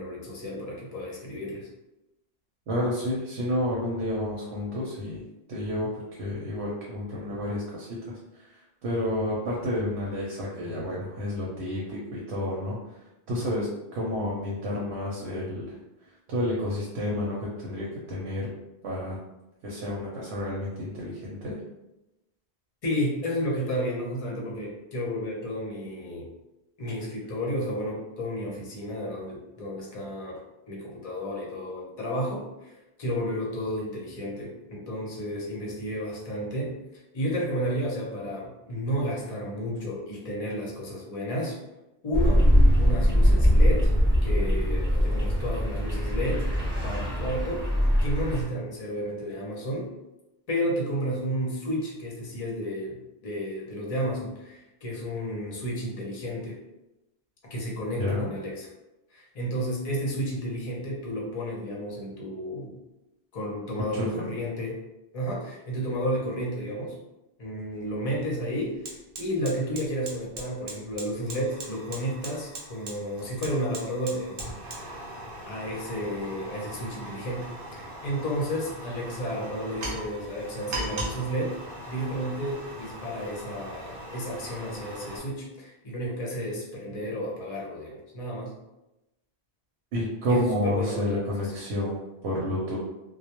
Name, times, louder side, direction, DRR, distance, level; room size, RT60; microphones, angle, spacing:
voice 1, 0.0-1.7 22.8-26.3 26.8-30.4 30.7-41.5 42.0-42.5 42.8-43.9 44.2-47.7 48.0-49.9 50.5-56.6 57.5-58.7 59.1-62.8 63.3-64.8 65.1-67.0 67.4-74.5 75.4-81.5 81.9-88.5 90.2-91.5, equal, 40° left, -3 dB, 0.6 m, -32 dB
voice 2, 2.7-5.2 5.5-12.8 13.3-15.8 16.3-18.5 18.8-19.2 19.6-21.6 58.0-58.3 63.8-64.1 89.9-92.8, left 1 dB, 90° right, -4 dB, 0.9 m, -30 dB
sound 1, 42.1-48.4, equal, 15° left, 0.9 m, -22 dB
Fire, 67.7-67.8 68.2-85.2, right 1 dB, 60° right, 0.8 m, -40 dB
2.2 x 2.0 x 2.8 m, 0.96 s
omnidirectional pair, 1.1 m